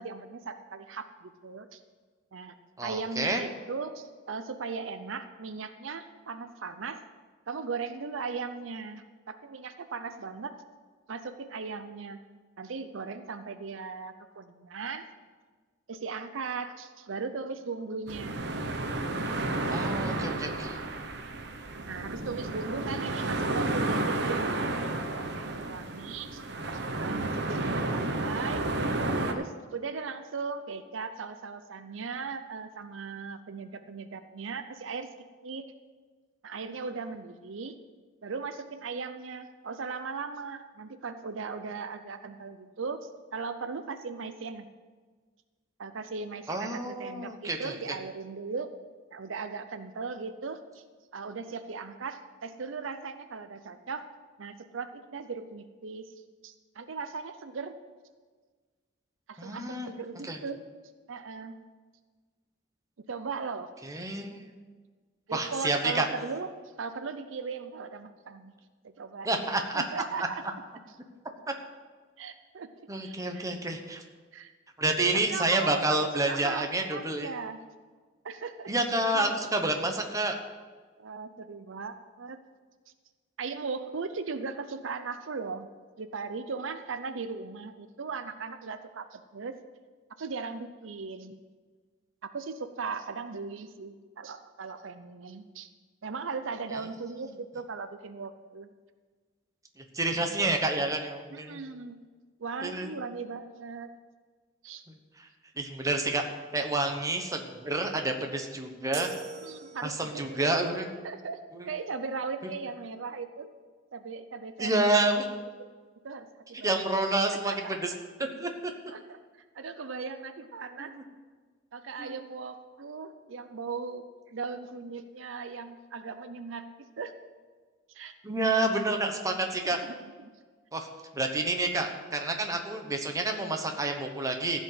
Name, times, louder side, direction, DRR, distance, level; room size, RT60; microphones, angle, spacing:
voice 1, 0.0-1.8 2.3-2.6 2.8-7.0 7.5-10.6 11.1-12.2 12.6-15.1 15.9-18.5 21.9-26.4 27.0-28.6 29.1-35.1 35.4-35.7 36.4-37.8 38.2-44.7 45.8-48.7 49.1-50.8 51.1-54.0 54.4-57.7 59.3-60.6 61.1-61.6 63.1-63.7 65.3-66.5 66.8-68.5 68.8-70.4 72.2-72.7 73.0-73.5 74.3-74.5 75.1-77.6 78.2-78.7 79.1-79.3 81.0-82.4 83.4-85.7 86.0-89.5 90.2-91.4 92.3-95.7 96.0-98.7 101.3-102.0 102.4-103.9 104.6-104.8 109.4-110.6 111.0-111.4 111.7-113.5 113.9-115.2 115.6-115.7 116.0-116.8 117.3-117.8 118.9-119.2 119.5-120.9 121.7-127.1 127.9-128.1 129.6-130.3, right 4 dB, 75° right, 10 dB, 0.6 m, -38 dB
voice 2, 2.8-3.4 19.7-20.8 46.5-47.7 59.4-59.9 60.2-60.4 63.8-64.4 65.3-66.1 69.2-69.8 70.2-70.3 72.9-74.0 74.8-77.3 78.7-80.4 99.9-101.6 102.6-102.9 104.9-105.3 105.6-106.2 106.5-109.1 109.8-110.9 111.5-111.7 114.6-115.3 116.6-117.9 118.4-118.7 120.8-121.0 122.0-122.1 128.2-129.8 130.7-130.9 131.1-134.6, right 2 dB, 15° right, 4 dB, 1.1 m, -29 dB
sound 1, 18.1-29.3, right 2 dB, 60° right, 1.0 m, -31 dB
sound 2, 108.9-110.3, right 6 dB, 35° right, 0.4 m, -41 dB
15.0 x 5.2 x 8.1 m, 1.4 s
head